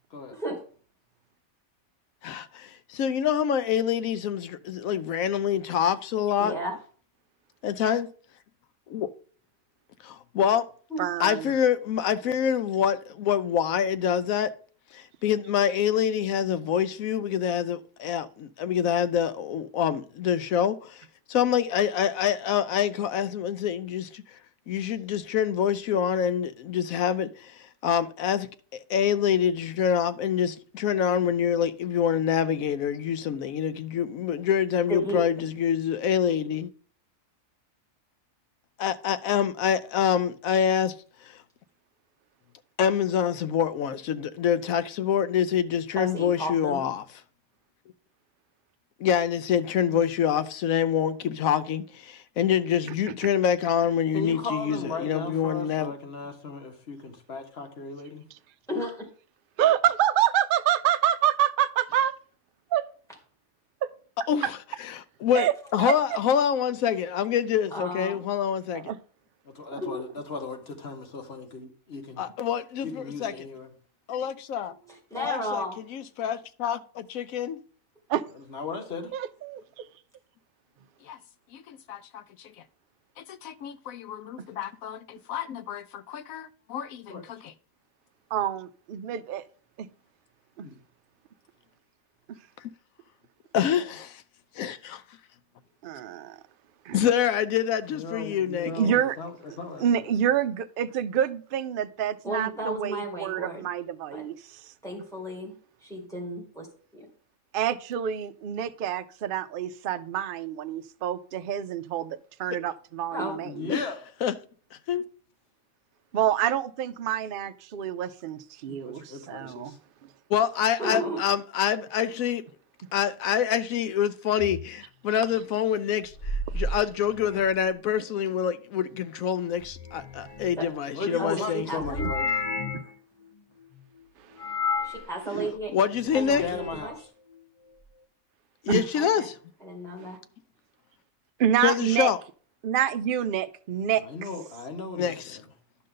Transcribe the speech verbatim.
Go ahead. So you know how my A lady some like randomly talks a lot? Yeah. At times? Well, Burn. I figured I figured what what why it does that. Because my A lady has a voice view because I have the uh, because I have the um the show, so I'm like I I I I, I call ask them and say just you should just turn voice view on and just have it um ask A lady to turn it off and just turn it on when you're like if you want to navigate or use something, you know, because you majority of the time you'll mm-hmm. probably just use A lady. I I um I um I asked Amazon support once. So their tech support, they say just turn voice view off. Yeah, and they said turn voice view off so they won't keep talking, and then just you turn it back on when you can need you to use it. Right, you know, if you want to have. So I can ask them if you can spatchcock your lady. Oh, wait, hold on, hold on one second. I'm gonna do this, okay? Uh, hold on one second. That's why, that's why, that's why the term is so funny. Cause you can. Uh, well, just for a second. Alexa, no. Alexa, can you spatchcock a chicken? That's not what I said. Yes, you can spatchcock a chicken. It's a technique where you remove the backbone and flatten the bird for quicker, more even right. cooking. Um, Sir, I did that just no, for you, Nick. No, you're, it's not, it's not you're. A, it's a good thing that that's well, not that the way word, word of my device. Thankfully, she didn't listen to you. Actually, Nick accidentally said mine when he spoke to his and told it turn it up to volume oh, eight. Yeah. Well, I don't think mine actually listened to you. So. Well, I, I, um, I've actually, I, I actually, it was funny when I was on the phone with Nick's. I was joking with her, and I personally would like would control Nick's uh, uh, a device. You know what I'm saying? She has a lady. What'd you say, Nick? Yes, she does. I didn't know that. Not Nick. Show. Not you, Nick. Nick. I know. I know. Nick.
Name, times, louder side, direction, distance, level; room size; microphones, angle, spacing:
voice 1, 2.2-6.5 7.6-8.1 8.9-9.1 10.0-10.7 11.2-14.5 14.9-24.4 24.7-36.7 38.8-40.9 41.2-41.4 42.8-47.0 49.0-55.9 64.3-65.5 65.7-68.9 72.2-73.3 74.1-74.7 75.2-75.6 75.9-77.6 81.0-81.2 81.5-82.5 83.3-87.5 92.6-92.7 93.5-94.2 94.6-95.0 96.9-98.7 113.7-113.8 114.2-114.3 114.7-115.0 120.3-122.4 122.9-132.1 135.7-136.4 138.6-139.4 141.6-142.2 144.9-145.4, left 9 dB, 80° left, 1.0 m, -26 dB
voice 2, 6.4-6.7 10.9-11.0 34.9-35.2 45.9-46.8 58.7-59.1 67.7-68.2 69.8-70.0 74.8-75.8 102.2-103.7 104.1-104.3 104.8-105.5 105.8-107.1 113.1-113.4 120.8-121.2 130.6-130.7 131.2-132.1 134.8-135.7 136.1-136.9 138.9-139.3 139.6-140.2, equal, ahead, 2.4 m, -33 dB
voice 3, 11.0-11.5 49.9-50.0 59.6-62.1 62.7-62.8 64.4-64.5 65.3-65.5 65.8-66.0 68.7-69.0 78.1-78.2 79.1-79.9 88.3-89.4 89.8-89.9 90.6-90.7 95.8-96.4 96.8-97.1 98.7-99.2 99.8-104.6 107.5-113.7 116.1-119.8 132.7-132.8 135.3-135.5 138.7-138.8 140.0-140.1 141.4-142.1 142.6-144.0, right 10 dB, 65° right, 0.5 m, -27 dB
voice 4, 54.1-58.2 69.5-72.2 72.8-73.7 78.3-79.1 87.1-87.2 90.6-90.8 97.9-100.2 113.4-114.0 118.7-119.8 130.9-132.3 136.4-137.1 144.0-145.4, left 4 dB, 50° left, 1.5 m, -36 dB
sound 1, 124.4-124.7 126.0-127.7 129.6-130.7 131.8-132.9 134.4-135.0 136.0-136.9, left 2 dB, 35° left, 0.7 m, -32 dB
10.5 x 6.4 x 3.8 m
omnidirectional pair, 1.4 m